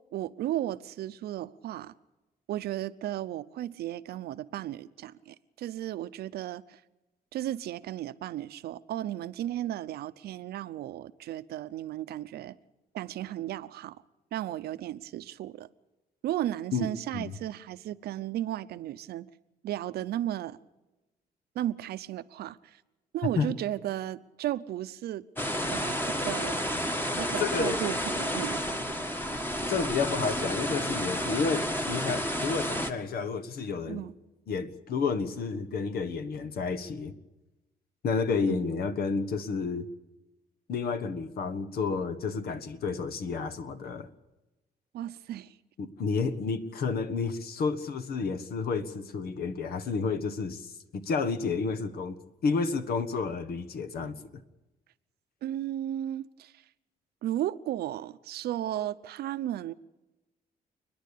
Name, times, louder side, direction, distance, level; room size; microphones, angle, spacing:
voice 1, 0.1-1.9 2.5-6.8 7.3-12.6 12.9-14.0 14.3-15.7 16.2-19.3 19.6-20.6 21.5-22.8 23.1-25.2 25.7-28.7 33.9-34.1 38.5-38.6 44.9-45.6 55.4-56.6 57.2-59.7, right 12 dB, 90° right, 0.7 m, -34 dB
sound 1, 25.4-32.9, equal, 15° left, 1.7 m, -31 dB
voice 2, 27.4-27.8 29.7-34.0 34.5-37.1 38.0-39.9 40.7-44.1 45.8-52.2 52.4-54.4, left 5 dB, 75° left, 1.5 m, -31 dB
29.5 x 10.5 x 8.5 m
cardioid pair, 95°, 16 cm